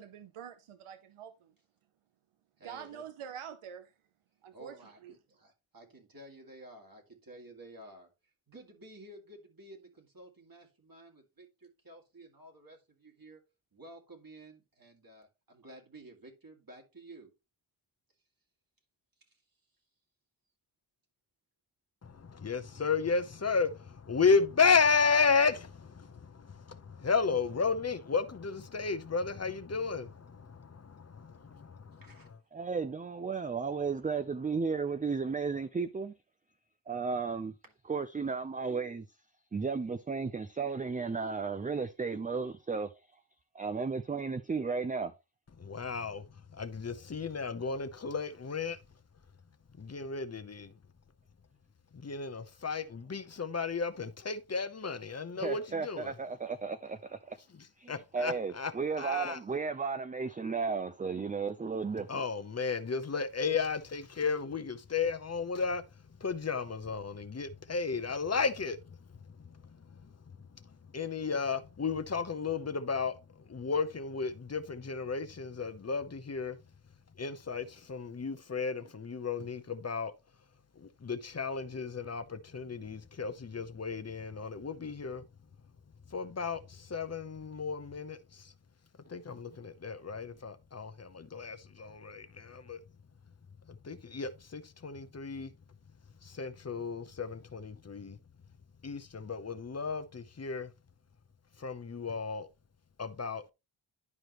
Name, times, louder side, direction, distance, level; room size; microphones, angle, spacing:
voice 1, 0.0-1.5 2.6-3.9 4.4-5.1, right 8 dB, 80° right, 0.8 m, -46 dB
voice 2, 2.6-3.0 4.5-8.1 8.5-13.4 13.7-17.3 19.2-19.4 32.0-32.3 37.6-37.7, right 1 dB, 45° right, 2.2 m, -53 dB
voice 3, 22.0-32.0 45.6-46.2 46.5-48.8 49.8-50.7 51.9-56.1 57.5-58.7 59.0-59.4 62.1-65.8 66.2-76.6 77.2-80.1 80.8-85.2 86.1-88.5 89.1-92.8 93.7-95.5 96.2-98.2 98.8-100.7 101.6-102.5 103.0-103.5, left 5 dB, 30° left, 0.8 m, -33 dB
voice 4, 32.5-36.1 36.9-37.5 37.9-39.1 39.5-42.9 43.5-45.1 55.4-57.4 57.8-62.2, right 5 dB, 15° right, 0.4 m, -34 dB
11.0 x 4.9 x 3.0 m
cardioid pair, 75°, 50 cm